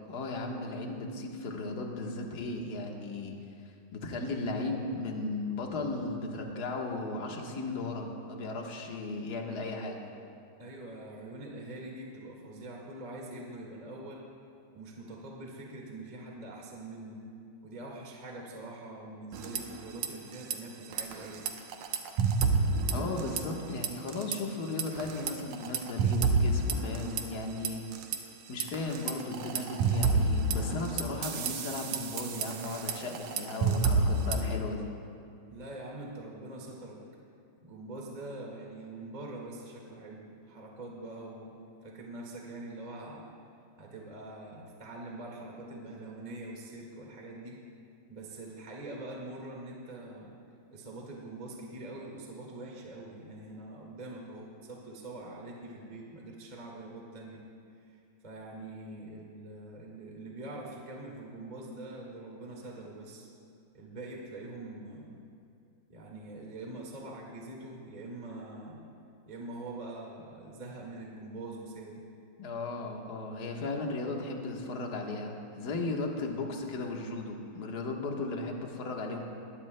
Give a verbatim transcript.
اه يا عم، العين بتسيب في الرياضات بالذات ايه يعني، بتخلي اللعيب من بطل بترجعه عشر سنين لورا، ما بيعرفش يعمل اي حاجة. ايوه، عيون الاهالي دي بتبقى فظيعه، كله عايز ابنه يبقى الاول ومش متقبل فكره ان في حد احسن منه. ودي اوحش حاجه بصراحه بالنسبه لي في الرياضات اللي فيها تنافس عالي قوي. اه بالظبط، يعني خلاص شوفوا رياضة تانية مثلا مناسبة ليه الجسم، فاهم يعني. مش فاهم برضه الدماغ دي يعني، بس انا بصراحة كان نفسي العب جمباز يا عم، اقعد اتشقلب في الهوا والحركات بقى الحلوة دي. لا يا عم، انت ربنا سترك. جمباز ده يعني من بره بس شكله حلو، حركات بقى، وفاكر نفسك يعني اللي هو هتبقى تتعلم بقى الحركات البهلوانية والسيرك والحاجات دي. بس الحقيقة بقى المرة ان انت اصابات الجمباز كتير قوي، واصابات وحشة قوي. يعني انا قدامك اهو اتصبت اصابة قعدتني في البيت، ما قدرتش العب رياضات تانية. فيعني ال- اللي بيعرف يكمل في الجمباز ده اللي ربنا ستره بس. الباقي بتلاقيهم يعني يا اما اصابه عجزته، يا اما يا اما هو بقى زهق من الجمباز وسابه. اه اه، هي فعلا رياضة تحب تتفرج عليها، زي رياضة البوكس كده والجودو، من الرياضات برضو اللي بحب اتفرج عليهم.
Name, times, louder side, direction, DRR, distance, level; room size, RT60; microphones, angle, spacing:
voice 1, 0.1-3.4 3.9-10.1 22.9-27.8 28.5-34.9 72.4-79.2, left 2 dB, 50° left, 0 dB, 1.2 m, -36 dB
voice 2, 10.6-14.3 14.7-17.2 17.6-21.4 35.5-37.0 37.6-41.5 41.8-43.3 43.8-47.6 48.1-50.3 50.7-57.4 58.2-63.3 63.7-65.2 65.9-68.8 69.3-72.0, right 2 dB, 20° right, -2 dB, 1.2 m, -44 dB
sound 1, 19.3-20.1 20.3-20.6 20.9-23.6 23.8-24.4 24.8-28.2 28.6-34.6, right 4 dB, 75° right, 2.1 m, -29 dB
22.0 x 17.0 x 2.2 m, 2.5 s
omnidirectional pair, 3.5 m